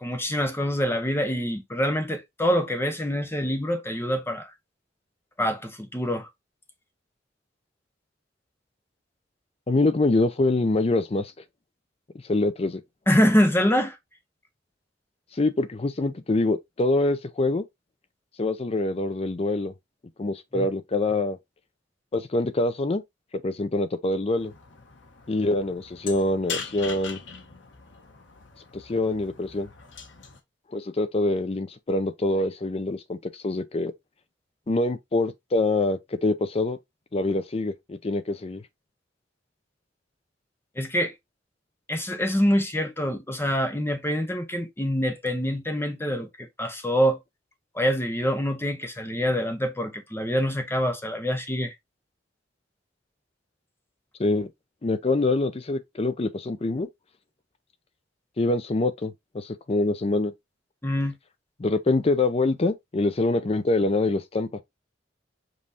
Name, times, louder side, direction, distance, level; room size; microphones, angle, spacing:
voice 1, 0.0-4.5 5.4-6.3 13.1-14.0 20.5-20.7 40.8-41.1 41.9-47.2 47.7-51.7 60.8-61.1, equal, 15° left, 0.8 m, -25 dB
voice 2, 9.7-11.3 12.3-12.8 15.3-17.6 18.4-19.7 20.2-21.4 22.1-23.0 23.4-24.5 25.3-27.2 28.7-29.7 30.7-33.9 34.7-36.8 37.1-38.6 54.2-54.5 54.8-56.9 58.4-60.3 61.6-64.5, left 2 dB, 35° left, 0.5 m, -25 dB
sound 1, 24.4-30.4, left 6 dB, 85° left, 1.1 m, -41 dB
5.4 x 3.1 x 2.6 m
head